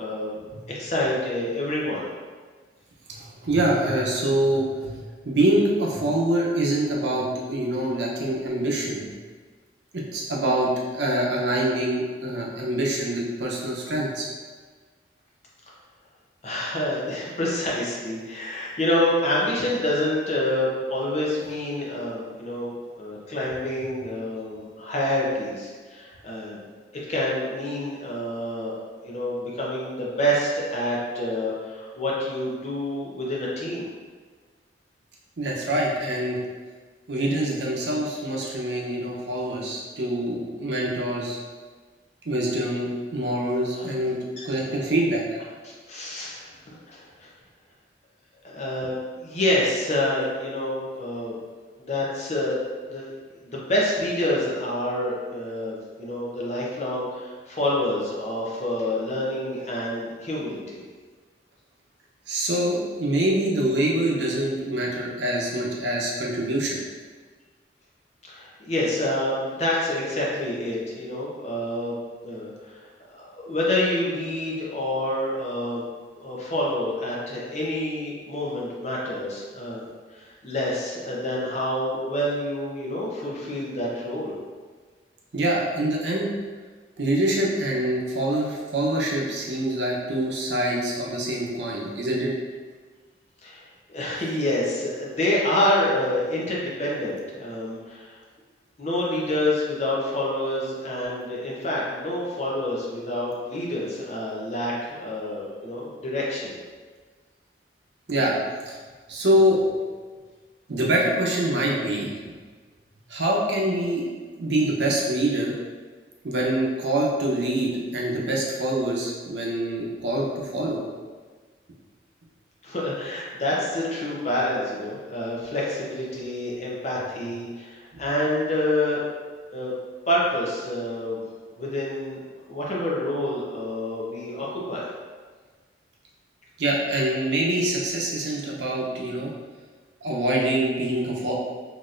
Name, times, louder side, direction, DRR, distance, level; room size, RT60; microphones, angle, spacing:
voice 1, 0.0-2.1 16.4-26.6 27.1-28.8 29.0-33.9 43.7-43.8 44.4-44.5 45.9-46.4 46.9-47.3 48.5-51.4 51.8-52.6 52.9-53.1 53.4-60.8 68.2-72.0 72.2-72.5 73.1-75.9 76.2-79.8 80.1-84.3 93.4-98.2 98.8-104.7 105.0-106.5 122.6-129.1 129.5-129.7 130.1-131.2 131.6-132.2 132.5-134.9, left 1 dB, 40° left, -5 dB, 0.7 m, -27 dB
voice 2, 3.1-9.1 9.9-14.3 35.4-36.4 37.1-41.4 42.2-44.2 44.4-45.2 62.3-66.8 85.3-86.3 87.0-92.3 108.1-108.3 108.7-108.8 109.1-109.7 110.7-112.2 113.1-114.0 114.3-115.5 116.2-120.8 127.9-128.0 136.6-139.3 140.0-141.3, right 1 dB, 90° right, -3 dB, 0.7 m, -25 dB
4.0 x 2.9 x 2.5 m, 1.4 s
head